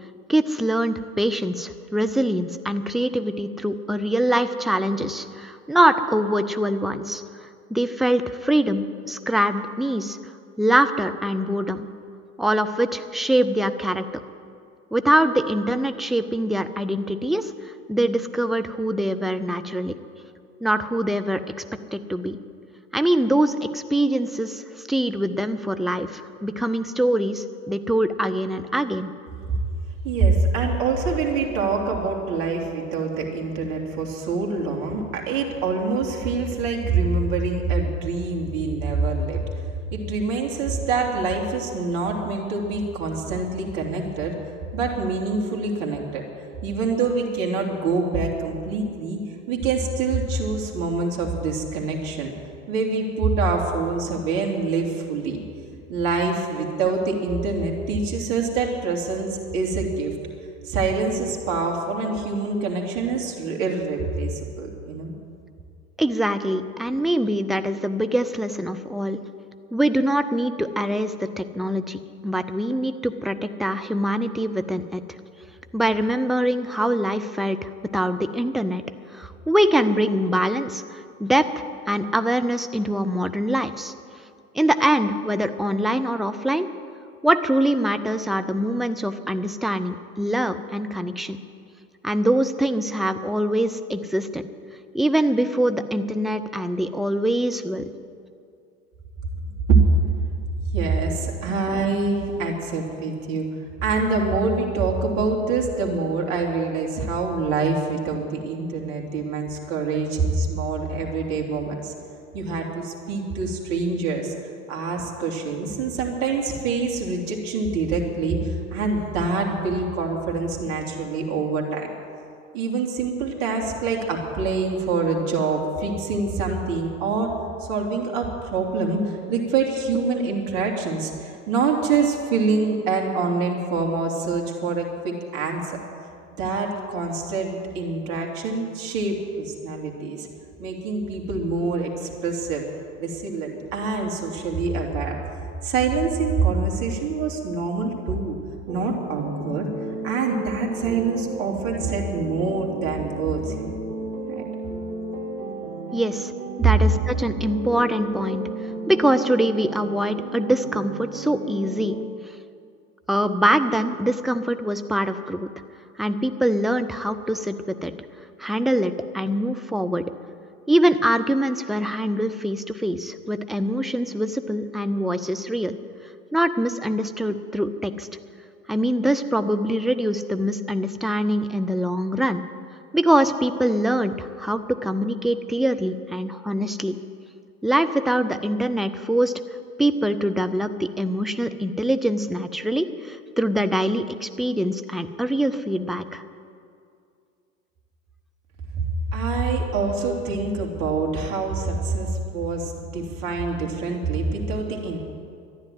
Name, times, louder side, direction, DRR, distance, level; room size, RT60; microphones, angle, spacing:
voice 1, 0.3-7.2 7.7-10.2 10.6-11.9 12.4-14.0 14.9-19.9 20.6-21.4 21.9-22.4 22.9-24.6 24.9-29.1 66.0-69.2 69.7-75.0 75.7-78.8 79.1-80.8 81.2-81.4 81.9-83.9 84.5-86.7 87.2-91.4 92.0-94.4 94.9-97.9 155.9-156.3 156.6-158.4 158.9-162.0 163.1-165.5 166.0-167.9 168.4-170.0 170.7-175.8 176.3-178.1 178.7-182.4 182.9-187.0 187.6-189.3 189.8-196.2, right 1 dB, ahead, 8 dB, 0.4 m, -23 dB
voice 2, 30.0-39.4 39.9-44.4 44.7-46.2 46.6-49.2 49.5-52.3 52.7-55.4 55.9-60.1 60.6-65.1 99.4-99.9 100.6-103.5 103.8-111.9 112.3-114.3 114.7-121.9 122.5-135.8 136.4-140.3 140.6-142.6 143.0-145.2 145.6-148.4 148.7-149.7 150.0-153.7 154.3-154.4 156.6-156.7 198.7-198.8 199.1-205.0, right 4 dB, 50° right, -1 dB, 2.8 m, -25 dB
sound 1, 148.7-162.0, right 3 dB, 85° right, 1.9 m, -33 dB
12.5 x 10.5 x 9.1 m, 2.4 s
hypercardioid pair, 105°, 40 cm